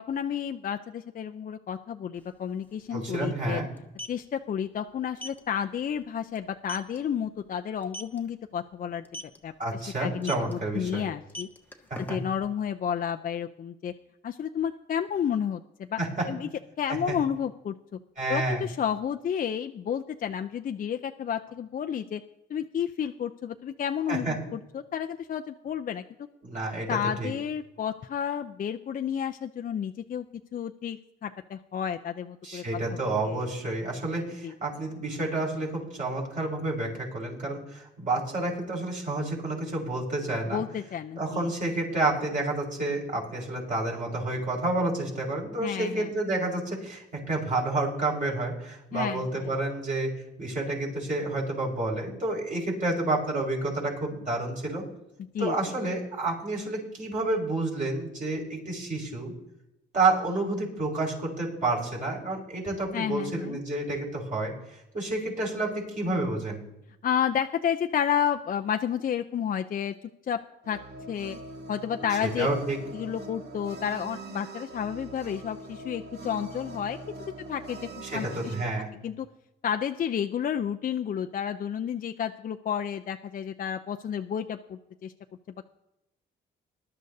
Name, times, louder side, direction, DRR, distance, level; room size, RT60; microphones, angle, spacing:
voice 1, 0.0-3.6 4.1-9.0 9.4-11.5 12.0-13.9 14.2-16.0 16.3-16.5 16.8-17.7 18.3-22.2 22.5-26.0 26.9-30.3 30.5-32.6 32.9-33.5 34.4-34.5 40.5-41.5 45.6-46.1 48.9-49.5 55.3-55.6 62.9-63.6 67.0-69.9 70.3-70.4 70.7-70.8 71.1-71.4 71.7-72.5 72.9-77.0 77.5-77.8 78.1-78.5 79.0-79.3 79.6-85.1, left 8 dB, 45° left, 6 dB, 0.5 m, -31 dB
sound 1, 2.2-2.3 2.5-2.7 3.7-4.2 5.2-5.4 5.8-6.0 6.3-6.4 6.7-7.0 7.8-8.2 9.0-9.4 10.2-10.5 11.2-12.5, left 1 dB, 10° left, 1.2 m, -39 dB
voice 2, 2.9-3.7 9.6-11.0 11.9-12.2 16.0-16.2 16.9-17.1 18.2-18.6 24.1-24.4 26.4-27.3 32.4-40.6 41.2-50.1 50.4-54.8 55.4-59.3 59.9-64.5 64.9-66.6 72.2-72.8 78.0-78.9, right 2 dB, 40° right, -2 dB, 5.2 m, -29 dB
sound 2, 70.6-78.6, right 2 dB, 55° right, 1.3 m, -42 dB
20.5 x 12.0 x 2.7 m, 0.91 s
cardioid pair, 90°, 20 cm